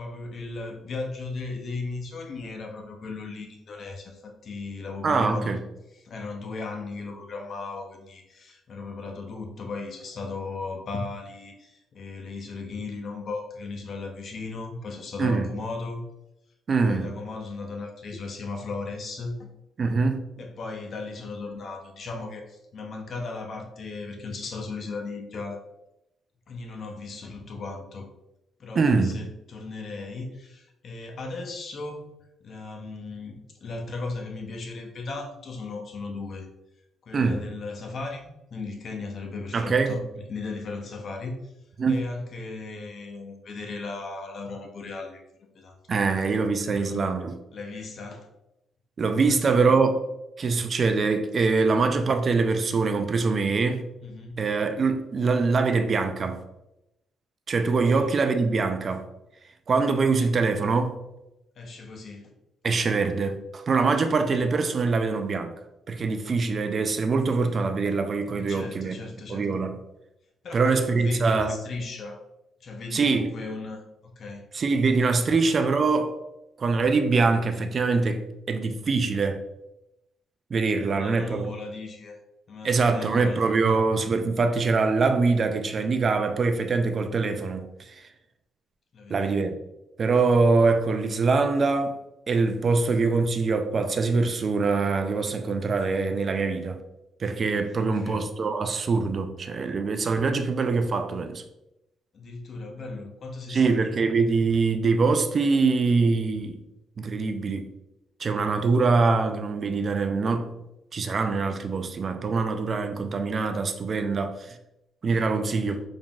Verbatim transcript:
Il viaggio de- dei miei sogni era proprio quello lì in Indonesia, infatti l'avevo- Ah, ok. erano, erano due anni che lo programmavo, quindi mi ero preparato tutto, poi sono stato a Bali, eh, le isole Gili, Lombok, che è un'isola là vicino, poi sono stato a Mm, Komodo, poi da mm, Komodo sono andato a un'altra isola che si chiama Flores, mhm. e poi da lì sono tornato. Diciamo che mi è mancata la parte perché non sono stato sull'isola di Giada, quindi non ho visto tutto quanto, però Mm. se tornerei. E adesso la- mm, l'altra cosa che mi piacerebbe tanto sono, sono due. Quella Mm. del safari, quindi il Kenya sarebbe Ok. perfetto, l'idea di fare un safari, e Mhm. anche vedere la, l'aurora boreale, mi piacerebbe tanto. Eh, io l'ho vista in Tu Islanda. l'hai vista? L'ho vista, però che succede? Eh, la maggior parte delle persone, compreso me, Mhm. eh, l- la, la vede bianca. Cioè tu con gli occhi la vedi bianca. Quando poi usi il telefono Esce così. esce verde. Però la maggior parte delle persone la vedono bianca. Perché è difficile, devi essere molto fortunato a vederla poi con i tuoi occhi Certo, verde certo, o certo. viola. Però Però è tu vedi la un'esperienza... striscia? Cioè vedi comunque Sì, un... Ok. sì, vedi una striscia, però quando la vedi bianca effettivamente è difficile vederla, Come la non è proprio... nuvola, dici? eh? Come una sorta di Esatto, non è nuvola. proprio super... Infatti c'era la guida che ce la indicava e poi effettivamente col telefono La la vedi vedi bene. bene. Però ecco, l'Islanda è il posto che io consiglio a qualsiasi persona che possa incontrare nella mia vita, perché è proprio un Davvero. posto assurdo, cioè è stato il viaggio più bello che ho fatto, penso. Addirittura, bello. Quanto sei Sì, stato? perché vedi dei posti incredibili, c'è una natura che non vedi da... no, ci saranno in altri posti, ma è proprio una natura incontaminata, stupenda, quindi te la consiglio.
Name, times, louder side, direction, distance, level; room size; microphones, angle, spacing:
voice 1, 0.0-5.5 5.9-16.0 16.8-19.5 20.4-25.6 26.5-28.1 28.6-32.1 32.4-36.5 37.0-40.0 40.3-41.5 41.9-45.2 45.5-46.2 46.6-47.1 47.5-48.3 49.2-49.8 54.0-54.4 57.9-58.1 61.6-62.3 68.4-69.5 70.4-72.2 72.6-74.4 75.3-75.4 80.9-82.2 82.5-83.6 88.9-89.5 97.8-98.2 102.1-103.9 108.3-108.4, left 3 dB, 55° left, 0.7 m, -36 dB
voice 2, 5.0-5.6 15.2-15.5 16.7-17.2 19.8-20.2 28.8-29.2 37.1-37.4 39.5-40.0 41.8-42.0 45.9-47.3 49.0-49.9 50.4-53.8 54.4-56.4 57.5-59.1 59.7-61.0 62.6-65.5 65.9-69.0 69.3-69.8 70.5-71.6 72.9-73.3 74.5-76.1 76.6-79.4 80.5-81.6 82.6-88.1 89.1-89.6 90.0-92.0 92.3-96.8 97.2-101.4 103.5-106.6 107.0-107.7 108.2-110.5 110.9-114.6 115.0-115.8, right 4 dB, 45° right, 0.4 m, -24 dB
3.8 x 3.6 x 2.3 m
cardioid pair, 90°, 0 cm